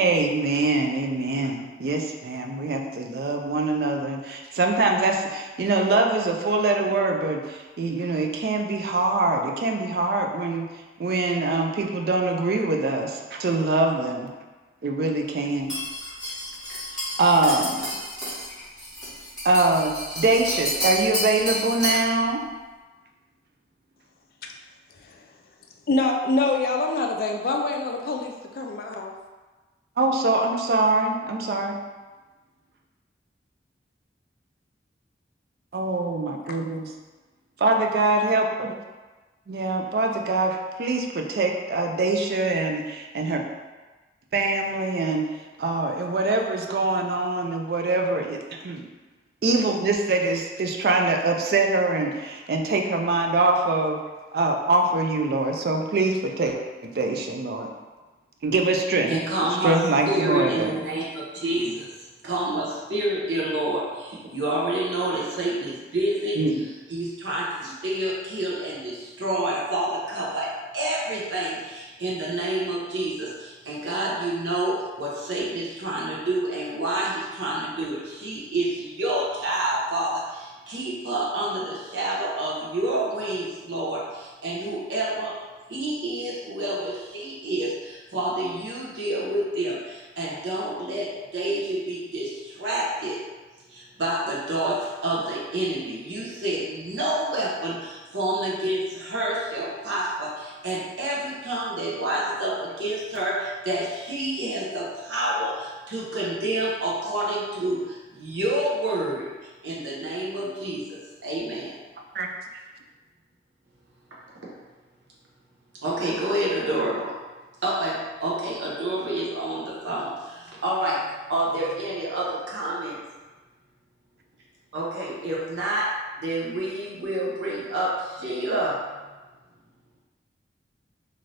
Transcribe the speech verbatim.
Amen. Amen. Yes, ma'am. We have to love one another. Sometimes that's, you know, love is a four-letter word, but, you know, it can be hard. It can be hard when, when um, people don't agree with us to love them. It really can. Uh, uh, Dacia, are you available now? No, no, y'all, I'm not available. I'm waiting on the police to come to my house. Oh, so I'm sorry. I'm sorry. Oh, my goodness. Father God, help her. Yeah, Father God, please protect uh, Dacia and, and her family and, uh, and whatever is going on and whatever it, evilness that is, is trying to upset her and, and take her mind off of, uh, off of you, Lord. So please protect Dacia, Lord. Give us strength. And calm strength like spirit in the name of Jesus. Calm our spirit, dear Lord. You already know that Satan is busy. Mm. He's trying to steal, kill, and destroy. Father, cover everything in the name of Jesus. And God, you know what Satan is trying to do and why he's trying to do it. She is your child, Father. Keep her under the shadow of your wings, Lord. And whoever he is, whoever she is, Father, you deal with them. And don't let Dacia be distracted by the darts of the enemy. You said no weapon formed against her shall prosper. And every tongue that rises up against her, that she has the power to condemn according to your word. In the name of Jesus. Amen. Okay, go ahead, Adora. Okay, okay, Adora is on the phone. All right, are there any other comments? Okay, if not, then we will bring up Sheila.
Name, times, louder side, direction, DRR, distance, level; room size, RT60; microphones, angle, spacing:
voice 1, 0.0-10.7 11.0-14.3 14.8-15.7 17.2-17.9 19.4-22.4 30.0-31.7 35.7-36.9 37.6-38.7 39.5-43.4 44.3-45.2 45.6-48.8 49.4-54.0 54.3-56.6 56.9-57.7 58.4-59.1 59.6-60.7 66.4-66.6 112.1-112.3, right 2 dB, 55° right, 3 dB, 0.3 m, -23 dB
sound 1, 15.7-22.1, equal, 5° right, 0.9 m, -30 dB
voice 2, 25.9-29.1 36.5-36.6, left 2 dB, 50° left, 2 dB, 0.3 m, -25 dB
voice 3, 59.1-59.7 60.0-66.4 66.9-85.3 85.7-93.2 93.7-111.8 115.8-117.1 117.6-123.0 124.7-125.9 126.2-128.8, right 1 dB, 90° right, -5 dB, 0.7 m, -28 dB
2.6 x 2.6 x 3.2 m, 1.2 s
head